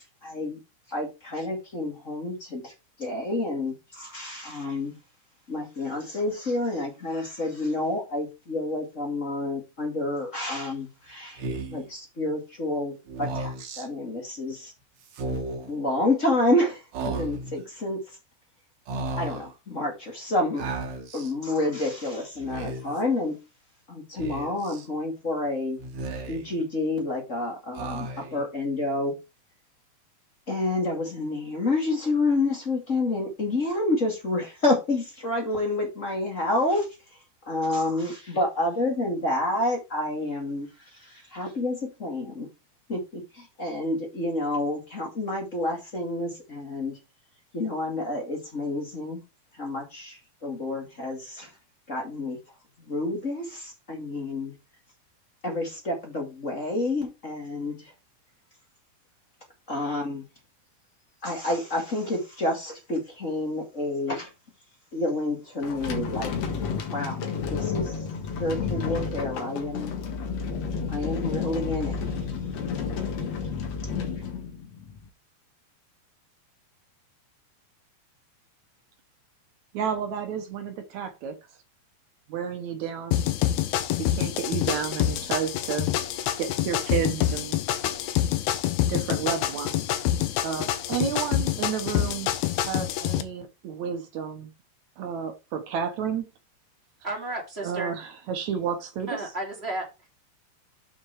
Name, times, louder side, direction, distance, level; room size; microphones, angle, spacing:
voice 1, 0.2-0.6 0.9-2.7 3.0-5.0 5.5-11.4 11.7-14.7 15.7-18.0 19.2-20.7 21.1-23.4 23.9-25.8 26.3-29.2 30.5-36.9 37.4-42.5 42.9-47.0 47.5-49.2 49.5-51.5 51.9-52.4 52.8-54.5 55.4-57.9 59.7-60.2 61.2-64.3 64.9-66.3 66.9-67.2 67.5-68.0 68.4-69.9 70.9-71.9, left 2 dB, 25° left, 1.7 m, -29 dB
Speech, 11.4-11.9 13.1-13.9 15.1-15.7 16.9-17.6 18.9-19.5 20.6-21.3 22.4-23.0 24.2-24.9 25.8-26.6 27.7-28.4, right 2 dB, 55° right, 2.2 m, -34 dB
Sounds For Earthquakes - Wood and Deep Plastic, 65.6-75.1, left 5 dB, 55° left, 2.2 m, -31 dB
voice 2, 79.7-81.4 82.3-83.2 84.1-85.9 86.4-87.6 88.9-89.8 90.4-94.5 95.0-96.3 97.6-99.1, right 7 dB, 70° right, 1.8 m, -31 dB
sound 1, 83.1-93.2, left 12 dB, 80° left, 2.8 m, -26 dB
voice 3, 97.0-98.0 99.1-100.1, right 1 dB, 20° right, 2.4 m, -33 dB
6.9 x 6.0 x 4.7 m
omnidirectional pair, 4.6 m